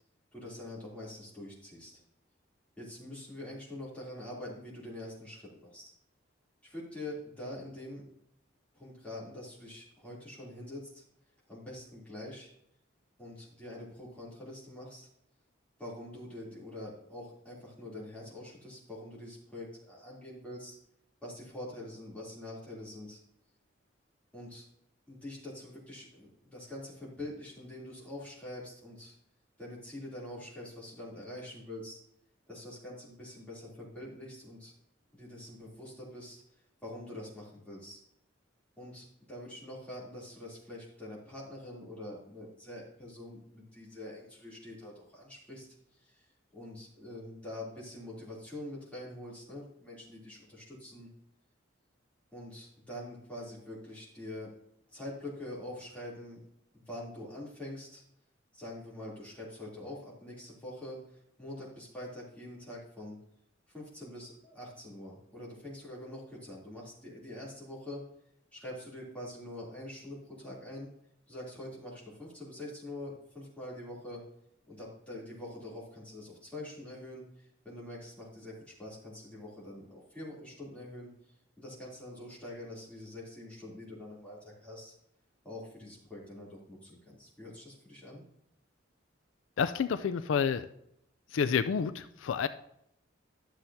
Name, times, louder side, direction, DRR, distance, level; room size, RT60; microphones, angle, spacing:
voice 1, 0.3-2.0 2.8-5.9 6.6-8.1 8.7-11.0 11.5-12.5 13.2-15.1 15.8-20.8 21.2-23.2 24.3-24.7 25.1-29.1 29.6-32.0 32.5-34.7 35.1-36.4 36.8-38.0 38.8-45.7 45.9-46.3 46.5-51.1 52.3-54.5 54.9-56.4 56.7-58.0 58.5-63.2 63.7-68.0 68.5-70.9 71.3-74.2 74.7-84.9 85.4-88.2, left 1 dB, 5° left, -7 dB, 3.2 m, -45 dB
voice 2, 89.6-90.7 91.3-92.5, left 6 dB, 80° left, 12 dB, 0.4 m, -29 dB
12.0 x 7.7 x 2.8 m, 0.77 s
head